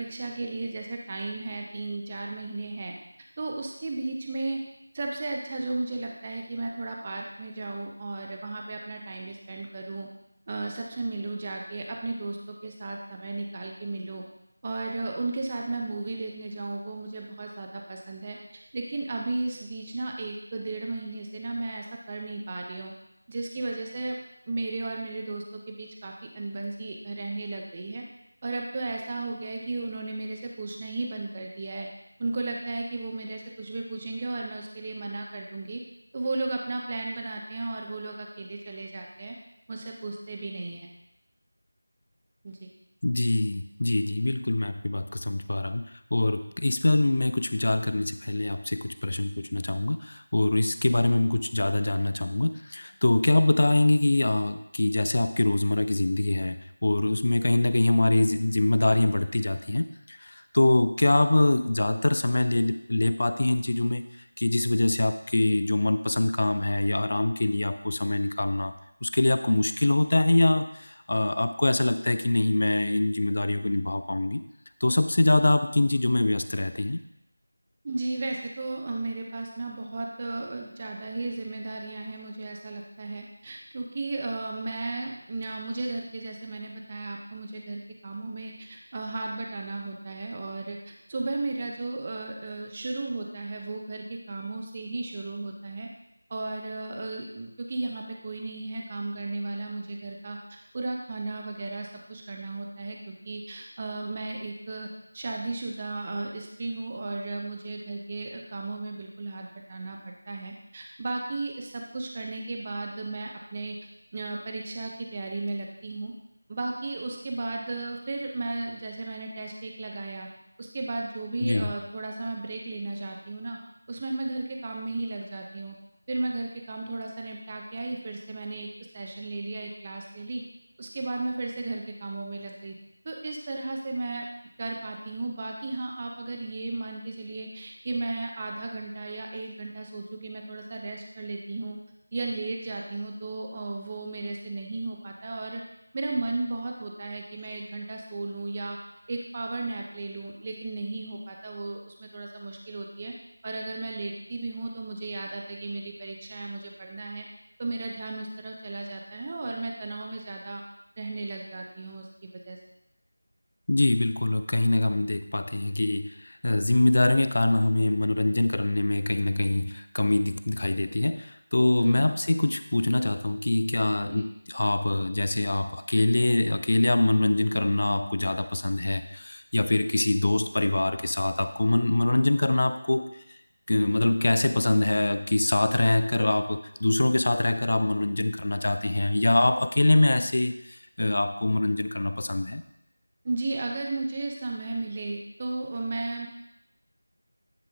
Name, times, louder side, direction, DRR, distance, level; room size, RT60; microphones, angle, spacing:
voice 1, 0.0-2.9 3.4-4.6 4.9-10.1 10.5-14.2 14.6-22.9 23.3-24.1 24.5-28.0 28.4-31.9 32.2-35.8 36.1-39.3 39.7-40.9 42.4-42.7 77.8-95.9 96.3-104.9 105.1-113.8 114.1-116.1 116.5-120.3 120.6-123.6 123.9-125.8 126.1-130.4 130.8-132.8 133.0-134.3 134.6-141.8 142.1-145.6 145.9-148.8 149.1-153.1 153.4-157.3 157.6-160.6 161.0-162.6 171.8-172.1 174.0-174.3 193.2-196.3, right 2 dB, 25° right, 1 dB, 0.6 m, -34 dB
voice 2, 43.0-45.8 46.1-64.0 64.4-68.7 69.0-74.4 74.8-77.0 121.4-121.7 163.7-183.1 183.7-192.6, left 2 dB, 50° left, 10 dB, 0.4 m, -24 dB
9.6 x 3.6 x 3.5 m, 0.83 s
figure-of-eight pair, 170°, 0 cm